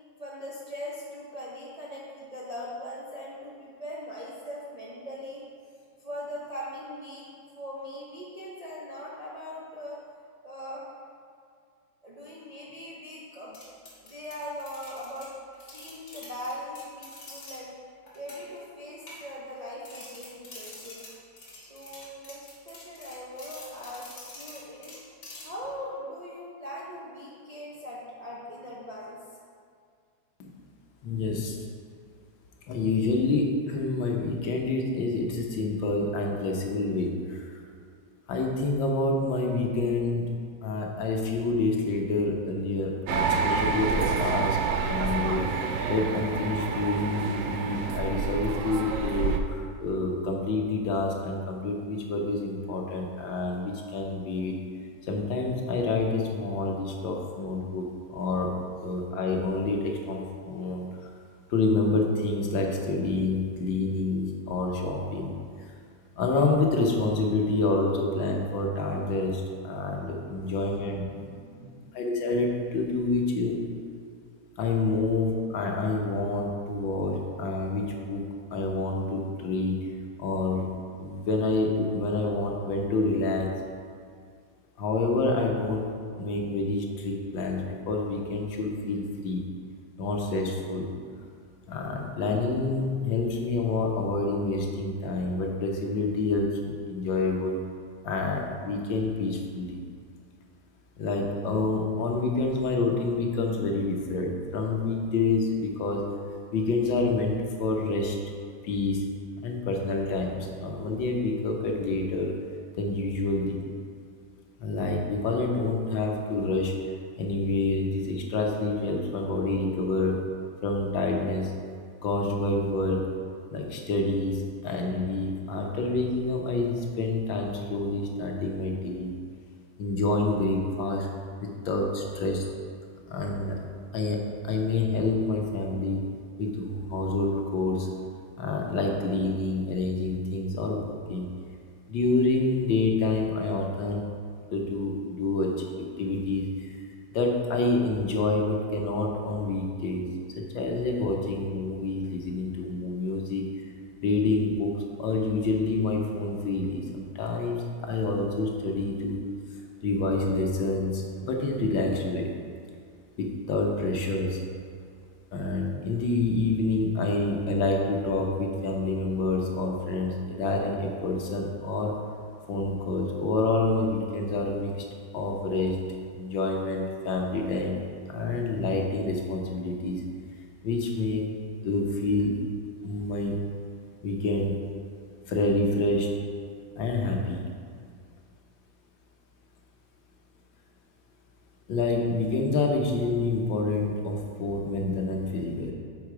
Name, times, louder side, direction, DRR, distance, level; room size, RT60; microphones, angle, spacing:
voice 1, 0.2-5.4 6.0-7.3 7.5-10.0 10.4-10.9 12.0-13.6 14.0-15.3 15.6-17.8 18.1-21.1 21.6-25.0 25.4-29.2 70.8-71.9, equal, 35° right, -6 dB, 0.6 m, -40 dB
sound 1, 13.5-17.6 18.1-18.6 19.1-19.6 19.8-25.7, left 2 dB, 55° left, 1.7 m, -46 dB
voice 2, 31.0-31.6 32.7-37.5 38.3-40.3 40.6-44.6 44.8-54.6 55.0-58.5 58.8-60.9 61.5-65.3 66.2-71.1 71.9-73.6 74.6-78.2 78.5-79.9 80.2-80.7 81.0-83.5 84.8-85.9 86.2-89.4 90.0-90.9 91.7-97.6 98.0-99.8 101.0-106.0 106.5-108.2 108.6-109.1 109.4-112.3 112.8-113.6 114.6-116.8 117.2-120.2 120.6-121.5 122.0-123.1 123.5-129.1 129.8-131.1 131.4-132.5 133.1-133.5 133.9-134.2 134.4-136.0 136.4-137.9 138.4-140.8 141.1-141.3 141.9-144.1 144.5-145.7 146.0-146.7 147.1-150.1 150.4-153.4 154.0-154.7 155.0-157.6 157.8-159.2 159.8-162.3 163.2-164.4 165.3-171.9 172.5-174.7 175.1-175.8 176.2-177.8 178.1-180.0 180.6-181.2 181.6-182.3 182.8-183.4 184.0-184.5 185.3-186.1 186.8-187.4 191.7-195.7, left 3 dB, 80° left, 1 dB, 1.7 m, -28 dB
sound 2, 43.1-49.4, right 5 dB, 85° right, 0.7 m, -28 dB
8.1 x 4.8 x 4.8 m, 2.2 s
omnidirectional pair, 2.1 m